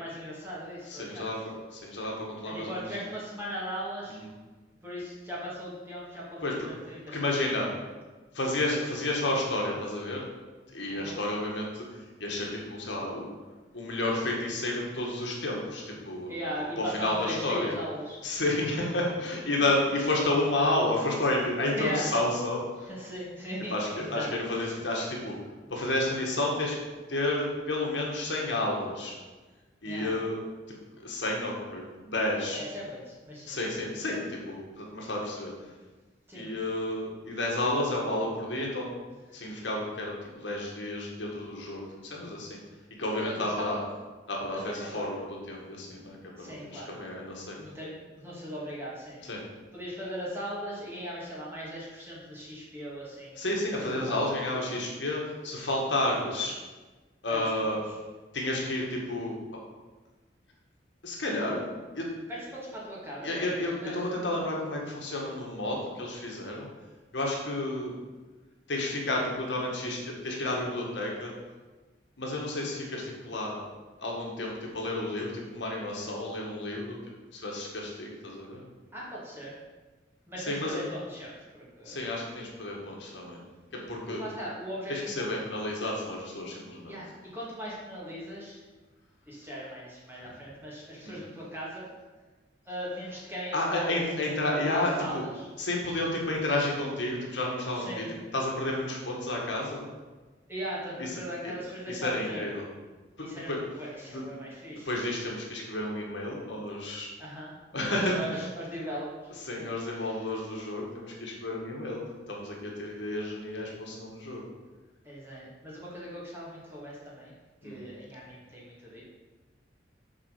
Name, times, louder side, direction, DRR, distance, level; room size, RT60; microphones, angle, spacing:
voice 1, 0.0-1.3 2.4-4.2 4.8-7.4 10.9-11.2 16.3-18.2 19.6-20.0 21.8-22.1 22.8-24.8 29.8-30.2 32.5-33.8 36.3-36.5 39.3-39.5 43.2-43.8 44.5-45.1 46.4-46.9 47.5-49.3 49.7-53.4 53.8-54.7 57.3-58.0 62.3-63.9 78.9-79.6 80.3-81.4 81.8-82.0 84.2-85.3 86.9-88.6 89.3-91.9 92.7-95.5 97.8-98.2 100.5-102.5 103.2-104.9 107.2-107.5 107.9-110.2 115.0-117.3 117.6-119.0, equal, 10° right, -6 dB, 2.1 m, -39 dB
voice 2, 0.9-1.4 1.7-2.9 6.4-6.5 7.1-7.7 8.3-10.2 10.7-13.2 13.7-17.7 18.2-22.9 23.7-25.4 25.7-26.8 27.1-29.1 29.8-30.4 31.0-32.6 33.5-35.5 36.3-38.9 39.3-42.5 43.0-43.8 44.3-47.6 49.2-49.4 53.4-56.6 57.2-57.8 58.3-59.4 61.0-61.7 61.9-62.1 63.2-66.7 67.1-68.0 68.7-71.3 72.2-73.6 74.0-77.0 77.3-78.6 80.4-80.8 81.9-83.4 83.7-84.2 84.9-87.0 91.0-91.2 93.5-95.2 95.6-98.0 98.3-99.8 101.0-101.1 101.4-101.5 101.9-102.6 103.3-103.6 104.1-104.2 104.7-107.1 107.7-108.4 109.5-112.0 112.3-114.4 117.6-117.8, left 1 dB, 75° left, -1 dB, 1.7 m, -31 dB
7.4 x 4.4 x 6.6 m, 1.3 s
head